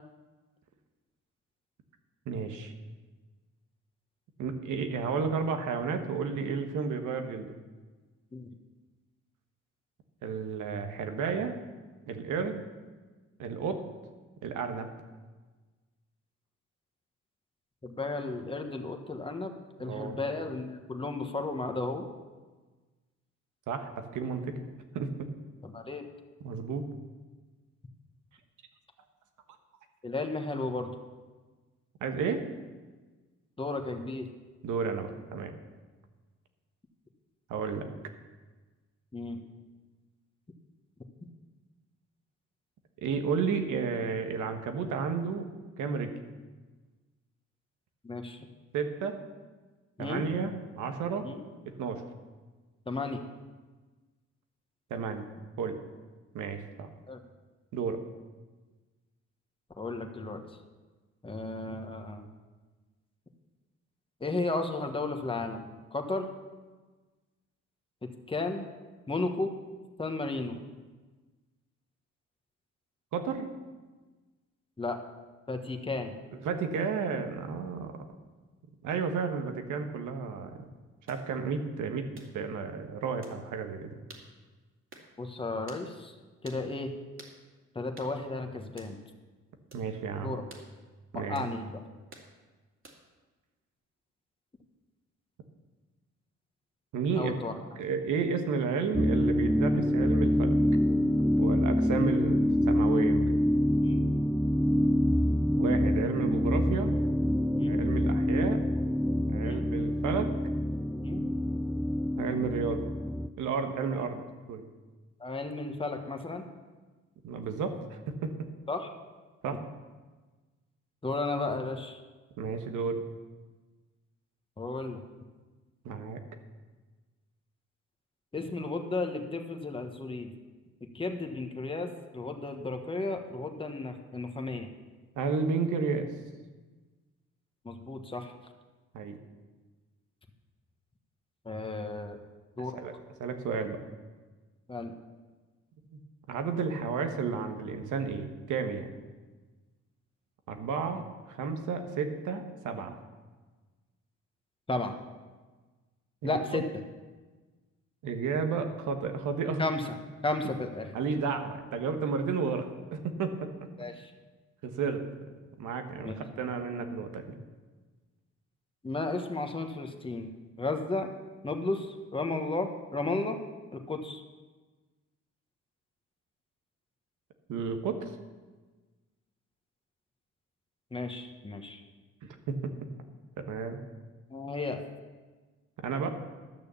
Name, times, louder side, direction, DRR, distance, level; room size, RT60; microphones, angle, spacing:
voice 1, 2.3-2.7 4.4-7.5 10.2-11.6 12.1-12.6 13.4-13.8 14.4-14.9 19.8-20.2 23.7-24.5 24.9-25.1 26.4-26.8 32.0-32.4 34.6-35.6 37.5-37.9 43.0-45.5 45.8-46.1 48.7-49.2 50.0-51.3 51.8-52.0 54.9-55.3 55.6-55.8 56.3-56.9 57.7-58.0 73.1-73.5 76.4-78.0 78.8-80.6 81.1-82.1 82.3-84.0 89.7-90.4 91.1-91.5 96.9-97.3 97.8-100.6 101.4-103.4 105.5-106.9 107.6-108.6 109.3-110.3 112.2-112.8 113.4-114.2 114.5-114.6 117.2-118.3 119.4-119.6 122.4-123.0 125.8-126.2 135.2-136.1 138.9-139.2 142.7-142.9 143.2-143.8 145.9-146.0 146.3-148.9 150.5-152.9 156.2-156.6 158.0-159.6 160.9-163.4 164.6-165.0 165.6-167.4 177.5-178.1 182.5-182.6 183.5-183.8 185.8-186.1, right 5 dB, 80° right, 6 dB, 1.3 m, -32 dB
voice 2, 17.8-19.5 19.8-22.1 25.6-26.0 30.0-30.9 33.6-34.3 39.1-39.4 48.0-48.4 50.0-50.2 51.2-51.4 52.9-53.2 57.1-57.2 59.8-60.4 61.2-62.2 64.2-65.6 65.9-66.3 68.3-68.7 69.1-69.5 70.0-70.6 74.8-75.0 75.5-76.1 85.2-86.1 86.4-86.9 87.7-89.0 90.1-90.4 91.1-91.8 97.2-97.6 102.0-102.1 103.8-104.0 107.6-107.8 109.4-109.7 111.0-111.2 115.2-116.4 118.7-118.9 121.0-122.0 124.6-125.0 128.3-130.3 130.9-134.7 137.6-138.3 141.4-142.2 142.6-142.8 144.7-144.9 154.7-154.9 156.2-156.6 159.6-159.8 160.2-160.9 163.8-164.1 166.0-166.2 168.8-170.3 170.6-171.1 171.4-173.4 173.7-174.2 180.9-181.8 184.3-184.8, left 3 dB, 15° left, 5 dB, 1.3 m, -34 dB
sound 1, 81.1-81.2 82.1-82.3 83.2-83.4 84.1-84.3 84.9-85.1 85.7-85.9 86.4-86.6 87.2-87.4 88.0-88.1 88.8-88.9 89.7-89.9 90.5-90.7 91.3-91.5 92.1-92.3 92.8-93.1, right 3 dB, 45° right, 2.5 m, -51 dB
sound 2, 98.9-113.3, equal, ahead, 0.4 m, -26 dB
12.5 x 6.6 x 7.0 m, 1.3 s
cardioid pair, 90°, 30 cm